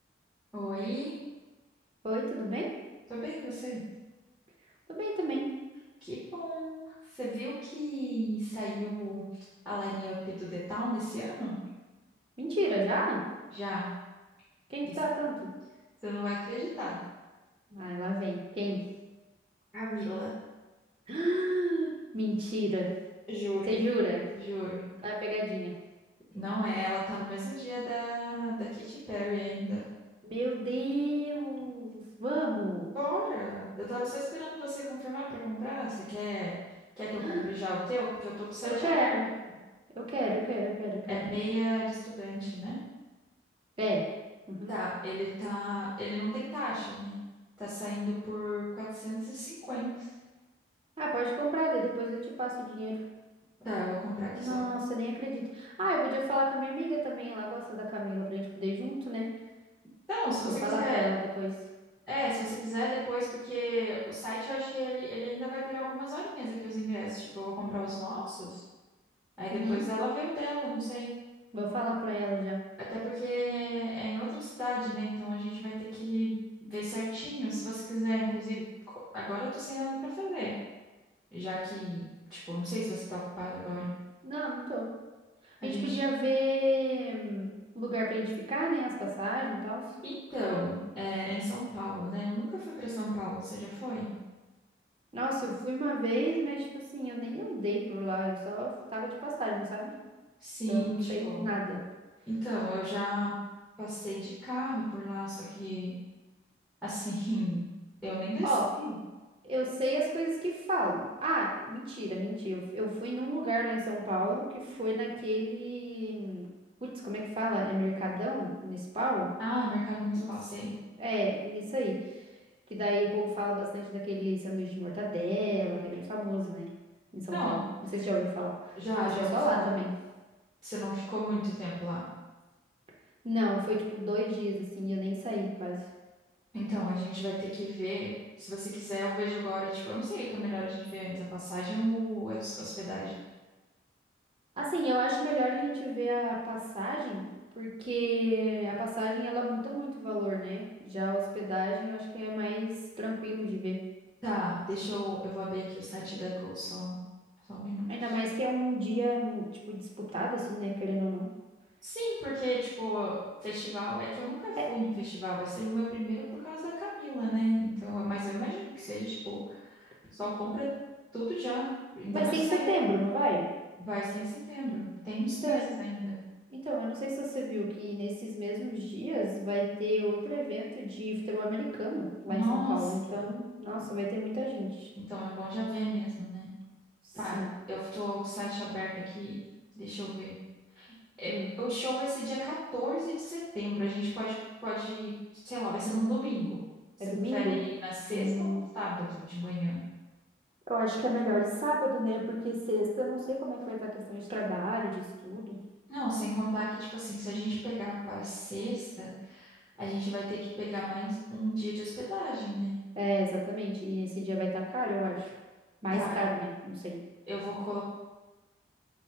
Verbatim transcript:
Oi, Oi, tudo bem? tô bem, e você? Tô bem também. Que bom. Você viu que saiu a line-up do The Town desse ano? Mentira, já? Já. Quem que tá tanto? Você não vai acreditar. Ai, lá vem. Quem? Camila. Mentira. Juro, Você jura? juro. Tá pegadinha. Não é, ela tá no mesmo dia da, da Katy Perry ainda. Meu Deus! Vamos! Bora! Eu tava só esperando você confirmar pra comprar. Você quer, quer que eu compre já o teu? Porque eu tô Eu precisando de quero. algum. Eu quero, eu quero, eu quero, eu É quero. meia de estudante, né? É. Uhum. Tá, ele tá. Ele não tem taxa, né? Tá saindo por quatrocentos e cinquenta. Ah, pode comprar, daí depois eu te passo o dinheiro. Tá, eu vou comprar aqui só. Nossa, nem acredito. Ah, eu podia falar com a minha amiga também, ela gosta da Camila, pra gente poder ir junto, né? Não, se Vou você falar pra quiser. ela depois. É, se você quiser depois, porque o site eu acho que ele, ele ainda vai pegar algumas horinhas aqui os ingressos. Tipo, eu vou comprar os nossos. Aí depois Uhum. ela vê o dela, não sei. Vou falar pra ela já. Até porque é em outra cidade, né? Então a gente vai ter que ver certinho. Se você quiser, inclusive, co- agora eu tô sem nada pra fazer. Já que, tipo, não sei se você tá ocupado agora. Não, não tô. A A gente gente. podia ver hum, lugar pra gente ficar, né? As passagens e tal. Então, é em São Paulo, né? Eu nunca fui pra São Paulo, você já foi? Nossa, eu fui uma vez, mas tipo assim, eu nem andei por lá, eu só tava de passagem, sabe? Então eu Sim, não sei tipo. nada. Então, eu já passei de carro por lá, só que, assim, eu nem Ó, desci. eu sei as coisas que falam. Ah, mentira, mentira. Eu eu fui num lugar lá em São Paulo que foi naquele. Putz, como é que fala? É Mercadão Municipal? Ah, Mercado Municipal, sei. É, isso aí. Que daí o povo fala bastante daquele sanduíche de mortadela, que é bem famoso, né? Em São Não, Paulo. Não sei se já ouviu falar. já, Mas já foi ouvi só lá falar. também. Você não ficou muito tempo lá. Não, foi tipo dois dias assim, e eu nem saí quase. Então, a gente vai ter que ver. Se você quiser, eu vejo agora. Tipo, eu não sei o que é melhor a gente ver antes, a passagem ou a hos- hospedagem. Assim, eu acho melhor a gente ver a passagem, porque a passagem ela muda muito o valor, né? Já a hospedagem eu acho que é mais tranquilo de ver. Tá, deixa eu. Eu vou abrir aqui o site da Gol, só, só um minuto. Ainda mais que é um dia, tipo, disputado, assim, né? Querendo ou não. Sim, porque, tipo, festival é que eu nunca fui em festival. Vai ser o meu primeiro por causa da Camila, né? Então, mas eu imagino que seja, tipo, só compra tudo já. Ainda Vai ser mais em saindo. setembro, não vai? Vai ser em setembro. Tem uns meses Então, ainda. então, eu não sei se você viu que nesses mesmos dias vai ter outro evento de futebol americano lá em São Paulo. Nossa. Então, nossa, vai ter muita gente. Então é bom já ver mesmo, né? Tá, Sim. eu tô com o site aberto aqui. Deixa eu ver. É, Hum. o show vai ser dia quatorze de setembro. A gente pode, pode, sei lá, vai ser no domingo. É Você prefere domingo? ir na sexta ou no Hum. sábado de manhã? Eu acho que é melhor de sábado, né? Porque sexta eu não sei como é que vai estar a questão de trabalho, de estudo. Não, sem contar que, tipo assim, se a gente pegar para sexta, a gente vai ter que pegar mais um dia de hospedagem, né? É, exatamente. E esse dia vai estar caro, eu acho. Mais Tá, caro, né? Não sei. eu vou colocar.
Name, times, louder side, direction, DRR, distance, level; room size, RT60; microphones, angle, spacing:
voice 1, 0.5-1.1 3.1-3.8 6.0-9.2 9.6-11.6 13.5-13.9 14.8-15.0 16.0-17.0 19.7-20.3 23.3-23.7 24.3-24.8 26.3-29.9 32.9-36.6 37.0-39.2 41.1-42.8 44.7-47.2 47.6-50.1 53.6-54.6 60.1-61.0 62.1-68.6 69.4-71.1 72.9-76.4 76.6-80.5 81.3-82.0 82.3-83.9 85.6-86.0 90.0-94.1 100.4-101.5 102.3-103.3 103.8-105.9 106.8-107.7 108.0-108.5 108.7-109.0 119.4-120.8 127.3-127.6 128.8-129.7 130.6-132.0 136.5-143.2 154.2-157.0 157.5-158.1 161.8-163.2 163.4-170.7 171.1-172.7 173.8-176.2 182.3-182.8 183.1-183.3 185.0-186.5 187.1-187.4 187.7-189.4 189.8-190.3 190.8-191.3 191.6-194.3 194.6-195.1 195.4-196.6 197.3-199.8 205.9-212.8 215.9-216.2 217.3-217.8, equal, ahead, -10 dB, 0.9 m, -34 dB
voice 2, 2.0-2.7 4.9-5.5 12.4-13.2 14.7-15.5 17.7-18.8 21.1-22.9 23.7-24.2 25.0-25.7 30.2-32.9 37.2-37.5 38.6-39.3 39.9-41.2 43.8-44.0 44.5-44.7 51.0-53.0 54.3-59.3 60.6-61.5 69.5-69.8 71.5-72.6 84.2-84.9 85.5-89.8 95.1-96.7 96.9-99.9 100.7-101.8 108.4-108.7 109.4-116.5 116.8-119.3 120.2-120.3 121.0-122.2 122.7-126.7 127.1-127.6 127.9-129.9 133.2-135.8 144.6-147.2 147.6-153.8 157.9-159.8 160.1-161.3 164.6-164.7 172.1-173.4 175.4-175.7 176.5-184.9 187.3-187.5 191.3-191.5 197.0-197.6 198.1-198.6 200.7-205.6 213.0-215.3 215.8-217.0, equal, 30° right, -3 dB, 0.7 m, -32 dB
4.6 x 2.1 x 4.3 m, 1.2 s
head